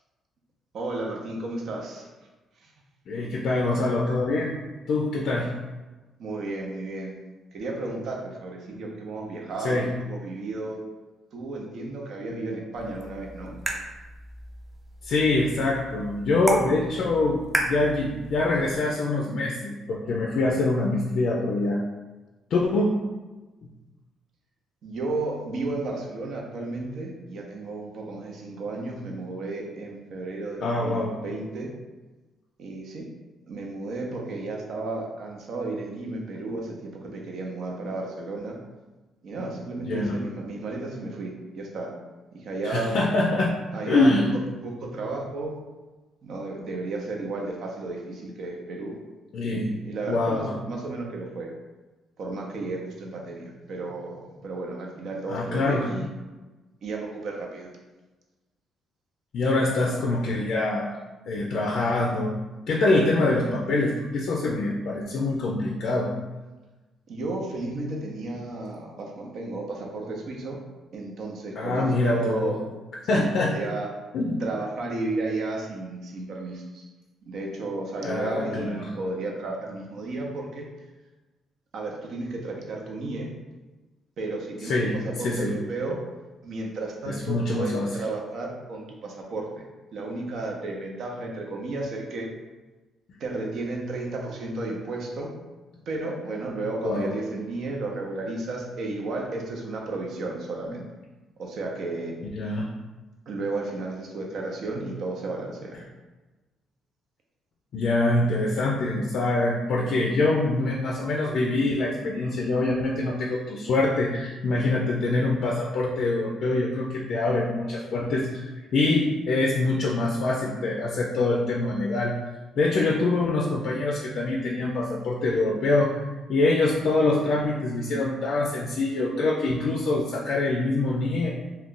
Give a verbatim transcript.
Hola Martín, ¿cómo estás? Hey, ¿qué tal, Gonzalo? ¿Todo bien? ¿Tú qué tal? Muy bien, muy bien. Quería preguntarte sobre sitios que hemos Sí, viajado, que hemos vivido. Tú entiendo que habías vivido en España alguna vez, ¿no? sí, exacto. Yo, de hecho, ya, ya regresé hace unos meses porque me fui a hacer una maestría por allá. ¿Tú? Yo vivo en Barcelona actualmente y ya tengo un poco más de cinco años. Me mudé en febrero de Ah, wow. dos mil veinte y sí, me mudé porque ya estaba cansado de vivir en Lima, en Perú. Hace tiempo que me quería mudar para Barcelona y nada, simplemente hice Ya. mis, ma- mis maletas y me fui. Ya está. Dije, allá, allá busco, busco trabajo. No De- debería ser igual de fácil o difícil que Perú. Y, Y la verdad que más, o- wow. más o menos que lo fue, por más que llegué justo en pandemia. Pero, pero bueno, al final todo Ah, salió bien claro. y, y ya me ocupé rápido. Y ahora estás como que ya eh, trabajando. ¿Qué tal el tema de los papeles? Porque eso se me pareció muy complicado. Yo felizmente tenía, pas- bueno, tengo pasaporte suizo, entonces con Ah, mira esto tú. sí podía trabajar y vivir allá sin, sin permisos. De hecho, o sea, llegaba Ah, y claro. podría trabajar el mismo día porque, a ver, tú tienes que tramitar tu N I E, pero si tienes un Sí, sí, pasaporte sí. europeo, mientras Es tanto mucho más puedes fácil. trabajar con tu pasaporte. La única desventaja, entre comillas, es que te retienen treinta por ciento de impuesto, pero bueno, luego cuando ya Wow. tienes el N I E, lo regularizas e igual esto es una provisión solamente. O sea que Ya. luego al final haces tu declaración y todo se balancea. Ya, interesante. O sea, porque yo me- más o menos viví la experiencia. Yo obviamente no tengo tu suerte. Imagínate tener un pasaporte europeo. Yo creo que te abre muchas puertas y es mucho más fácil de hacer todo el tema legal. De hecho, yo tuve unos compañeros que también tenían pasaporte europeo y ellos todos los trámites lo hicieron tan sencillo. Creo que incluso sacar el mismo N I E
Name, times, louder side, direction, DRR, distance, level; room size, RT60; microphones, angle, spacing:
voice 1, 0.7-2.1 2.6-2.7 6.2-7.2 7.5-10.8 11.3-13.6 24.8-31.7 32.6-33.1 33.5-38.6 39.2-41.9 42.3-43.0 43.7-45.6 46.2-49.0 49.5-51.5 52.2-56.1 56.8-57.7 67.1-70.6 70.9-72.6 73.1-73.9 74.4-76.8 77.3-80.7 81.7-83.3 84.2-86.0 86.4-89.7 89.9-92.3 93.2-95.3 95.9-100.9 101.4-102.2 103.3-105.8, right 2 dB, 65° right, 0 dB, 0.6 m, -33 dB
voice 2, 3.1-4.5 4.9-5.5 9.6-9.9 15.0-21.8 22.5-23.0 30.6-31.2 39.8-40.2 42.6-43.6 43.9-44.3 49.3-49.8 50.1-50.5 55.3-55.9 59.3-60.9 61.3-62.3 62.7-66.1 71.6-72.6 73.1-73.5 74.1-74.4 78.0-78.9 84.6-85.0 85.2-85.5 87.1-87.9 96.8-97.2 102.3-102.7 107.7-122.1 122.6-125.9 126.3-131.3, left 2 dB, 70° left, -2 dB, 0.4 m, -24 dB
sound 1, 12.7-18.8, right 1 dB, 20° right, 0.5 m, -34 dB
2.4 x 2.2 x 3.6 m, 1.2 s
cardioid pair, 90°, 0 cm